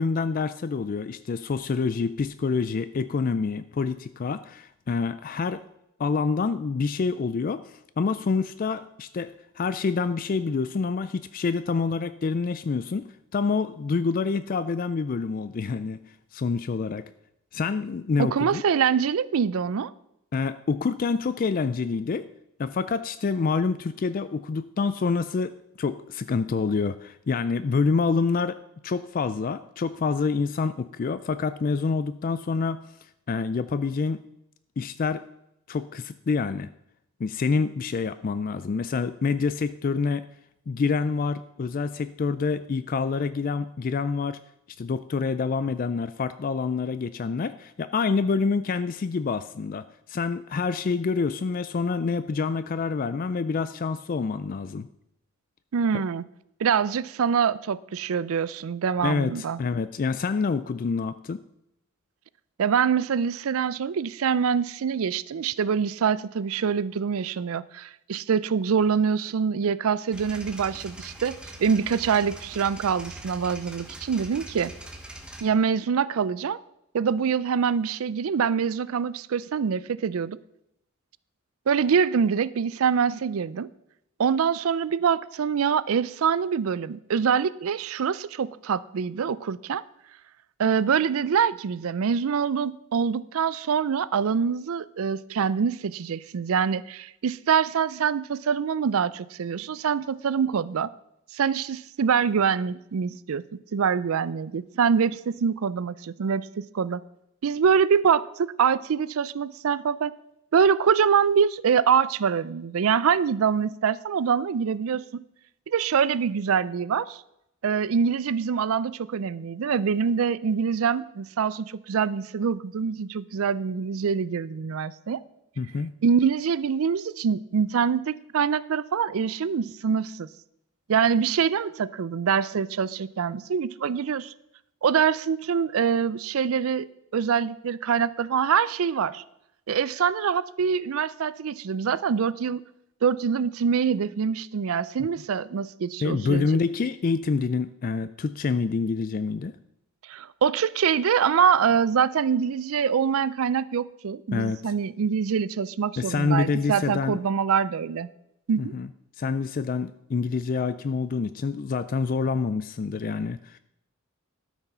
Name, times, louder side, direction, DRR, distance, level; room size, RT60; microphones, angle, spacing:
voice 1, 0.0-5.6 6.0-13.1 13.3-16.0 16.3-17.1 17.5-18.6 20.3-22.3 22.6-28.6 28.8-32.8 33.3-34.2 34.8-35.2 35.7-36.7 37.2-40.3 40.7-44.4 44.8-54.9 59.0-61.4 125.6-125.9 146.0-149.5 154.3-154.7 156.0-157.2 158.6-158.9 159.2-163.6, left 4 dB, 40° left, 13 dB, 0.3 m, -27 dB
voice 2, 18.2-19.9 55.7-56.2 56.6-59.6 62.6-74.7 75.4-76.6 76.9-80.4 81.7-83.7 84.2-89.8 90.6-100.9 101.3-103.4 103.7-107.0 107.4-110.1 110.5-115.2 115.7-117.2 117.6-125.2 126.0-130.3 130.9-134.3 134.8-136.9 137.1-139.2 139.7-142.6 143.0-146.5 150.1-158.1 158.5-158.7, right 7 dB, 70° right, 19 dB, 0.4 m, -24 dB
sound 1, 70.1-75.4, right 1 dB, 5° right, 1.1 m, -42 dB
13.0 x 6.1 x 5.6 m, 0.81 s
head